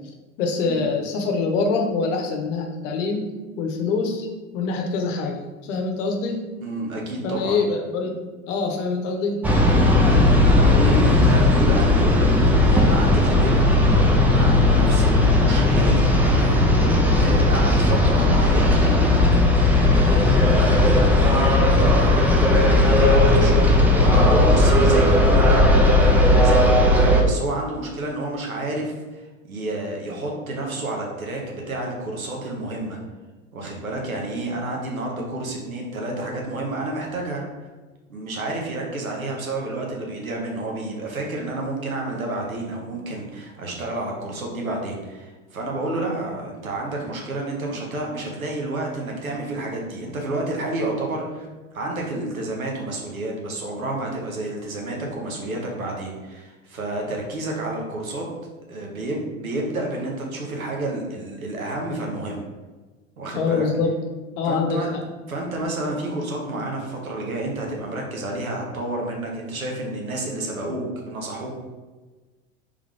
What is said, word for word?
بس آه، السفر لبره هو الأحسن من ناحية التعليم والفلوس ومن ناحية كذا حاجة. فاهم أنت قصدي؟ إمم، أكيد فأنا إيه طبعًا. ب- بقول آه فاهم أنت قصدي؟ يعني أنت في واحد بيقول لك أنا قعدت كتير مع نفسي في حياتي، آآ قعدت فترة معيّنة بُص يذاكر يذاكر بس هو عنده مشكلة إن هو مش عارف ي يحُط نَفْسه على الtrack بتاع الكورسات المهمة، واخد بالك؟ يعني إيه، أنا عندي النهارده كورس اتنين، تلاتة حاجات مهمة أنا محتاجها، مش عارف يركّز عليها بسبب الوقت اللي بيضيع منّه، هو بيبقى فاكر إن أنا ممكن أعمل ده بعدين أو ممكن أشتغل على الكورسات دي بعدين، فأنا باقول له: "لأ، أنت عندك مشكلة إن أنت مش هت مش هتلاقي الوقت إنّك تعمل فيه الحاجات دي، أنت في الوقت الحالي يعتبر عندك الالتزامات ومسؤوليات، بس عمرها ما هتبقى زي التزاماتك ومسؤولياتك بعدين، فتركيزك على الكورسات آآ بيب بيبدأ بإن أنت تشوف الحاجة ال ال الأهم فالمهم." واخد آه بالك؟ بالظبط. آه عندك فأنت حق. فأنت مثلًا في كورسات معيّنة في الفترة اللي جاية أنت هتبقى مركّز عليها هتطوّر منّك، أنت شايف إن الناس اللي سبقوك نصحوك؟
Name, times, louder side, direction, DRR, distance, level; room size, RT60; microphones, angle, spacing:
voice 1, 0.4-3.2 3.6-4.3 4.5-6.4 7.2-8.2 8.5-9.4 63.3-63.9 64.4-65.0, left 4 dB, 60° left, 3 dB, 0.9 m, -24 dB
voice 2, 6.6-7.6 10.5-13.6 14.3-16.1 17.2-19.0 19.9-21.7 22.5-25.7 26.3-33.0 33.5-37.4 38.1-51.5 51.7-58.2 58.7-62.4 63.2-63.7 64.4-64.9 65.3-71.5, right 2 dB, 90° right, -1 dB, 1.1 m, -29 dB
sound 1, 9.4-27.2, left 1 dB, 5° right, 0.4 m, -16 dB
3.7 x 3.5 x 3.2 m, 1.3 s
hypercardioid pair, 85°, 41 cm